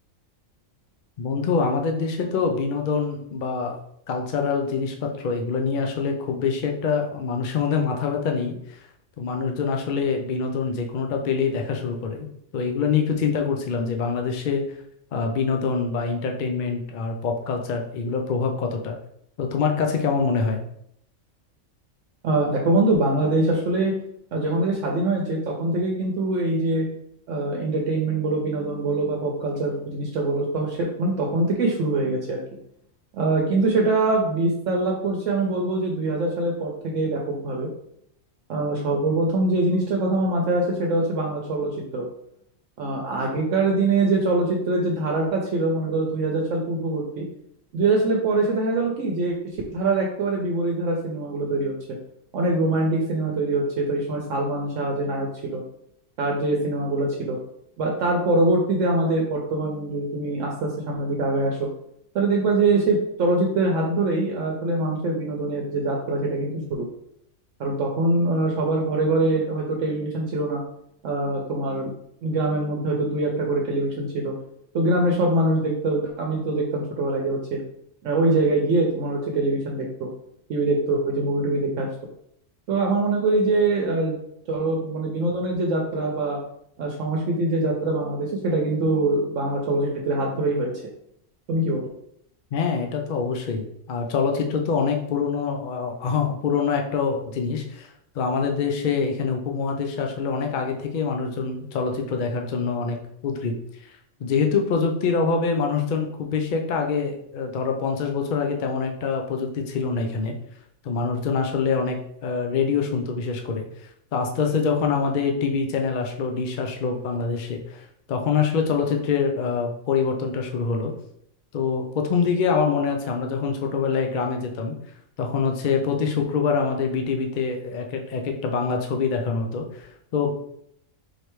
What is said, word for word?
বন্ধু, আমাদের দেশে তো বিনোদন বা কালচারাল জিনিসপত্র এগুলো নিয়ে আসলে খুব বেশি একটা মানুষের মধ্যে মাথা ব্যথা নেই। তো মানুষজন আসলে বিনোদন যে কোনোটা পেলেই দেখা শুরু করে। তো এগুলো নিয়ে একটু চিন্তা করছিলাম যে বাংলাদেশে আহ, বিনোদন বা এন্টারটেনমেন্ট আর পপ কালচার এগুলোর প্রভাব কতটা। তো তোমার কাছে কেমন মনে হয়? আহ দেখো বন্ধু, বাংলাদেশ আসলে আহ, যখন থেকে স্বাধীন হয়েছে তখন থেকে কিন্তু এই যে এন্টারটেইনমেন্ট বলো, বিনোদন বলো বা পপ কালচার জিনিসটা বলো, তখন সে মানে তখন থেকেই শুরু হয়ে গেছে আর কি। আহ, কিন্তু সেটা বিস্তার লাভ করছে আমি বলবো যে দুই হাজার সালের পর থেকে ব্যাপকভাবে। আহ, সর্বপ্রথম যে জিনিসটার কথা আমার মাথায় আসে সেটা হচ্ছে বাংলা চলচ্চিত্র। আহ, আগেকার দিনে যে চলচ্চিত্রের যে ধারাটা ছিল, মনে করো দুই হাজার সাল পূর্ববর্তী, দুই হাজার সালের পরে এসে দেখা গেল কি যে সেই ধারার একেবারে বিপরীত ধারার সিনেমাগুলো তৈরি হচ্ছে। অনেক রোমান্টিক সিনেমা তৈরি হচ্ছে। তো এই সময় সালমান শাহ যে নায়ক ছিল, তার যে সিনেমাগুলো ছিল, বা তার পরবর্তীতে আমাদের বর্তমান, যদি তুমি আস্তে আস্তে সামনের দিকে আগায় আসো, তাহলে দেখবা যে সেই চলচ্চিত্রের হাত ধরেই আসলে মানুষের বিনোদনের যে যাত্রা সেটা কিন্তু শুরু। কারণ তখন আহ, সবার ঘরে ঘরে হয়তো টেলিভিশন ছিল না। আহ, তোমার গ্রামের মধ্যে হয়তো দুই একটা করে টেলিভিশন ছিল। তো গ্রামে সব মানুষ দেখতো। আমি তো দেখতাম ছোটবেলায় যে হচ্ছে আহ, ওই জায়গায় গিয়ে তোমার হচ্ছে টেলিভিশন দেখতো, টিভি দেখতো, ওই যে মুভি টুভি দেখে আসতো। তো আমার মনে করি যে আহ, চলো মানে বিনোদনের যে যাত্রা বা আহ, সংস্কৃতির যে যাত্রা বাংলাদেশে, সেটা কিন্তু বাংলা চলচ্চিত্রের হাত ধরেই হয়েছে। তুমি কি বলো? হ্যাঁ, এটা তো অবশ্যই। আর চলচ্চিত্র তো অনেক পুরনো, আহ, পুরনো একটা জিনিস। তো আমাদের দেশে এখানে উপমহাদেশে আসলে অনেক আগে থেকে মানুষজন চলচ্চিত্র দেখার জন্য অনেক উদগ্রীব। যেহেতু প্রযুক্তির অভাবে মানুষজন খুব বেশি একটা আগে, আহ, ধরো পঞ্চাশ বছর আগে তেমন একটা প্রযুক্তি ছিল না এখানে। তো মানুষজন আসলে অনেক রেডিও শুনতো বিশেষ করে। তো আস্তে আস্তে যখন আমাদের টিভি চ্যানেল আসলো, ডিশ আসলো বাংলাদেশে, তখন আসলে চলচ্চিত্রের আহ, পরিবর্তনটা শুরু হলো। তো প্রথম দিকে আমার মনে আছে আমরা যখন ছোটবেলায় গ্রামে যেতাম, তখন হচ্ছে প্রতি শুক্রবার আমাদের বিটিভিতে এক এক এক একটা বাংলা ছবি দেখানো হতো। তো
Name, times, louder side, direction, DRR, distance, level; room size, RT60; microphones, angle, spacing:
voice 1, 1.2-3.8 4.1-8.8 9.2-12.3 12.5-14.6 15.1-19.0 19.4-20.6 92.5-103.5 103.8-103.9 104.2-110.3 110.8-113.7 114.1-120.9 121.5-124.8 125.2-130.3, left 5 dB, 65° left, 3 dB, 0.4 m, -25 dB
voice 2, 22.2-23.9 24.3-26.9 27.3-32.4 33.1-37.7 38.5-42.1 42.8-47.3 47.7-51.7 52.3-55.6 56.2-57.4 57.8-61.7 62.1-66.9 67.6-70.6 71.0-71.9 72.2-74.3 74.7-77.6 78.0-80.1 80.5-81.9 82.7-84.2 84.5-86.4 86.8-90.7 91.5-91.9, right 2 dB, 70° right, 0 dB, 1.0 m, -23 dB
4.5 x 3.3 x 3.0 m, 0.72 s
omnidirectional pair, 1.4 m